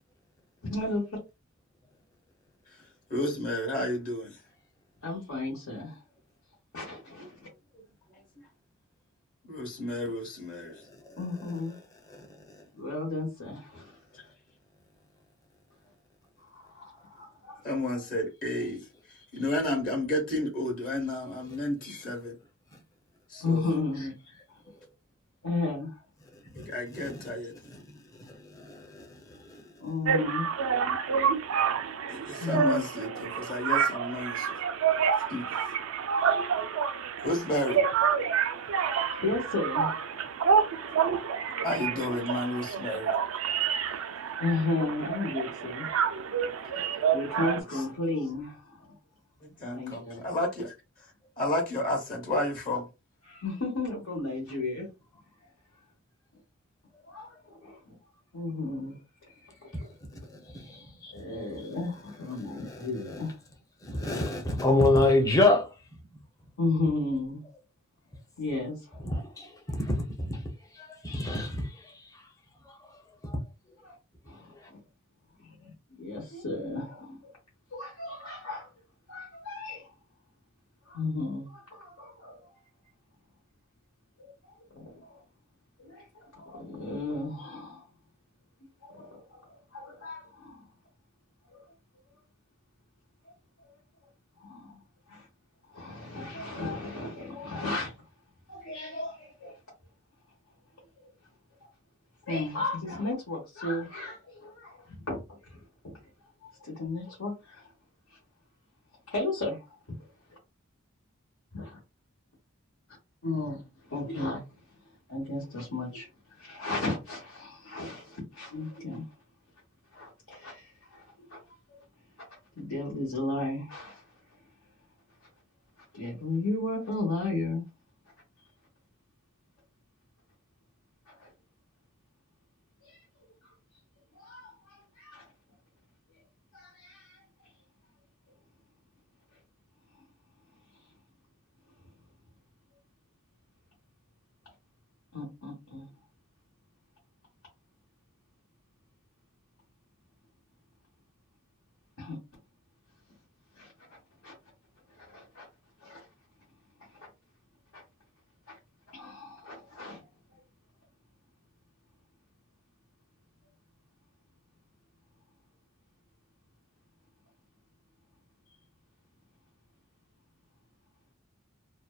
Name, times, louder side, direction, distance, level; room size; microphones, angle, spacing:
voice 1, 0.6-1.0 5.0-6.0 6.7-7.5 11.2-11.7 12.7-14.0 16.4-17.7 23.4-24.6 25.4-26.0 29.8-30.5 32.4-32.8 37.7-37.8 38.8-40.5 40.8-41.9 42.3-42.5 44.4-45.9 46.7-48.9 49.7-50.2 53.3-54.9 57.1-58.0 58.3-59.0 59.6-59.9 61.0-63.3 63.9-64.0 66.6-67.4 68.4-69.1 71.1-71.2 73.8-74.0 74.2-74.8 75.6-77.3 77.7-78.7 79.1-79.9 80.9-82.5 84.2-84.3 84.7-85.2 85.8-87.9 88.8-90.7 91.5-91.6 93.2-93.3 93.6-93.7 94.4-94.8 95.1-95.3 95.7-98.0 98.5-99.5 102.3-105.6 105.8-106.0 106.4-107.7 108.1-108.2 109.1-109.5 111.5-111.8 113.2-114.4 115.1-119.1 119.9-121.0 121.3-121.4 121.7-121.8 122.6-124.0 125.9-127.6 131.1-131.3 132.8-133.0 134.1-135.3 136.5-137.2 145.1-145.9 152.0-152.2 153.6-154.0 154.2-154.3 155.0-155.5 155.8-156.0 157.7-157.8 158.5-158.6 158.9-160.0, left 2 dB, 80° left, 1.0 m, -34 dB
voice 2, 2.7-4.4 7.2-7.3 7.7-7.8 8.1-8.2 9.4-10.9 14.1-14.2 17.6-22.4 23.3-23.6 26.5-27.5 32.1-34.6 35.3-35.7 37.2-37.8 41.6-43.1 47.3-47.5 47.7-47.8 49.4-52.9, left 1 dB, 40° left, 0.9 m, -32 dB
voice 3, 28.2-29.6 60.3-60.8 62.7-62.8 63.8-65.7 69.1-70.4 70.8-71.7 73.2-73.4, left 2 dB, 15° left, 0.6 m, -27 dB
sound 1, 30.0-47.6, right 7 dB, 70° right, 0.4 m, -28 dB
2.6 x 2.1 x 2.2 m
head